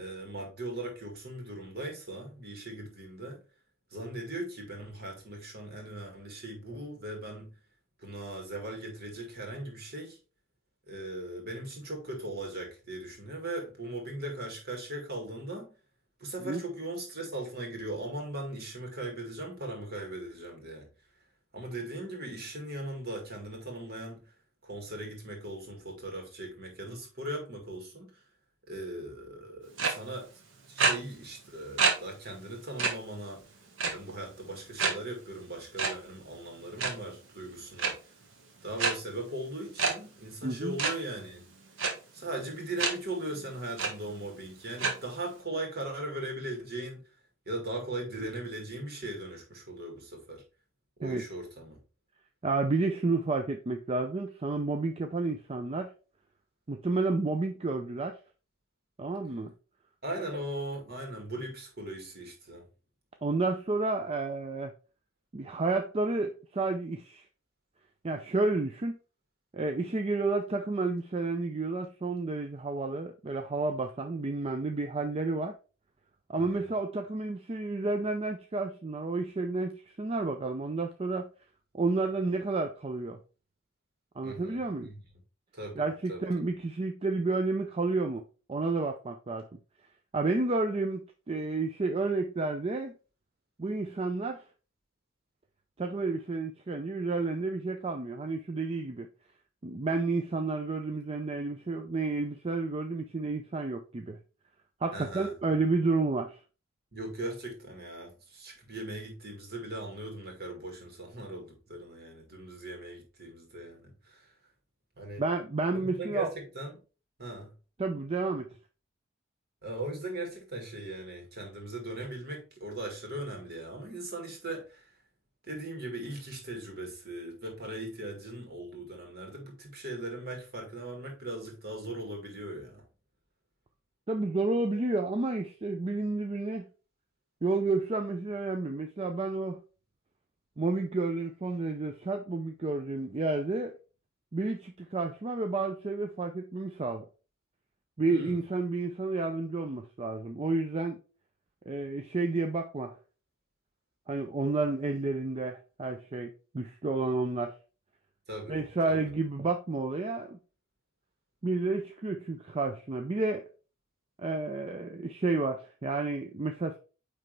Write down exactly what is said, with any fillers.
e, maddi olarak yoksun bir durumdaysa bir işe girdiğinde zannediyor ki benim hayatımdaki şu an en önemli şey bu ve ben buna zeval getirecek herhangi bir şey e, benim için çok kötü olacak diye düşünüyor ve bu mobbingle karşı karşıya kaldığında bu sefer Hı? çok yoğun stres altına giriyor. Aman ben işimi kaybedeceğim, paramı kaybedeceğim diye. Ama dediğin gibi işin yanında kendini tanımlayan konsere gitmek olsun, fotoğraf çekmek ya da spor yapmak olsun e, sana şey işte daha kendini tanımlamana ben bu hayatta başka şeyler yapıyorum, başka benim anlamlarım var duygusunu daha böyle sebep olduğu için Hı insan şey hı. oluyor yani. Sadece bir dinamik oluyor senin hayatında o mobbing. Yani daha kolay karar verebileceğin ya da daha kolay direnebileceğin bir şeye dönüşmüş oluyor bu sefer. O iş Evet. ortamı. Ya bir de şunu fark etmek lazım. Sana mobbing yapan insanlar muhtemelen mobbing gördüler. Tamam mı? Aynen o, aynen bully psikolojisi işte. Ondan sonra eee, bir hayatları sadece iş. Ya şöyle düşün. E, işe giriyorlar, takım elbiselerini giyiyorlar. Son derece havalı, böyle hava basan bilmem ne bir halleri var. Hı Ama hı. mesela o takım elbiseyi üzerinden çıkarsınlar. O iş yerinden çıksınlar bakalım. Ondan sonra onlardan ne kadar kalıyor? Hı hı. Anlatabiliyor muyum? Tabii, tabii. Gerçekten bir kişilikleri bir önemi kalıyor mu? Ona da bakmak lazım. Ha, benim gördüğüm e, şey örneklerde bu insanlar takım elbiselerini çıkarınca üzerlerinde bir şey kalmıyor. Hani şu dediği gibi. Ben de insanlar gördüm üzerinde elbise yok. Ne elbiseler gördüm içinde insan yok gibi. Hakikaten Aha. öyle bir durum var. Yok gerçekten ya. Çıkıp yemeğe gittiğimizde bile anlıyordum ne kadar boş insanlar olduklarını yani. Dümdüz yemeğe gittiğimizde yani. Hani Ben ben o yüzden mesela gerçekten ha. tabii devam et. E, O yüzden gerçekten şey yani kendimize dönebilmek orada aşırı önemli ya. Ama insan işte dediğim gibi ilk iş tecrübesi ve paraya ihtiyacın olduğu dönemlerde bu tip şeylerin belki farkına varmak birazcık daha zor olabiliyor ya. Tabii zor olabiliyor ama işte birinin birine yol göstermesi önemli. Mesela ben o mobbing gördüğüm son derece sert mobbing gördüğüm yerde biri çıktı karşıma ve bazı şeyleri fark etmemi sağladı. Bir Hmm. insan bir insana yardımcı olması lazım. O yüzden e, şey diye bakma. Hani onların ellerinde her şey, güçlü olan onlar Tabii, vesaire tabii. gibi bakma olaya. Birileri çıkıyor çünkü karşına. Bir de e, şey var. Yani mesela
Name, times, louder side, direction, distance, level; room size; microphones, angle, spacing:
voice 1, 0.0-3.4 3.9-7.5 8.0-10.2 10.9-15.7 16.2-20.9 21.5-24.3 24.6-28.2 28.7-30.3 30.7-33.4 33.9-38.0 38.6-41.4 42.1-47.0 47.5-50.4 51.0-51.8 60.0-62.7 76.4-76.7 84.2-85.0 85.5-86.2 104.9-105.3 106.9-114.3 115.0-115.2 115.7-116.8 117.2-117.5 119.6-124.9 125.4-132.8 148.1-148.4 158.3-159.1, right 1 dB, 55° right, 2.0 m, -39 dB
sound 1, 29.8-29.9 30.8-30.9 31.8-31.9 32.3-32.4 32.8-32.9 33.8-34.1 34.8-34.9 35.8-35.9 36.7-36.9 37.8-37.9 38.8-38.9 39.8-39.9 40.8-40.9 41.8-41.9 42.8-42.9 43.4-43.5 43.8-43.9 44.8-44.9, right 4 dB, 75° right, 1.3 m, -26 dB
voice 2, 40.4-40.8 51.0-51.2 52.4-55.9 56.7-58.2 59.0-59.5 63.2-64.7 65.3-67.2 68.0-69.0 69.5-75.5 76.3-81.3 81.7-83.2 84.2-84.9 85.8-88.2 88.5-89.5 90.1-92.9 93.6-94.4 95.8-99.1 99.6-104.2 104.8-106.4 115.2-116.3 117.8-118.5 134.1-136.7 137.4-139.6 140.6-143.7 144.3-147.0 148.0-151.0 151.7-153.0 154.1-157.5 158.5-160.4 161.4-163.4 164.2-166.8, right 3 dB, 30° right, 0.5 m, -31 dB
9.1 x 3.3 x 3.2 m
head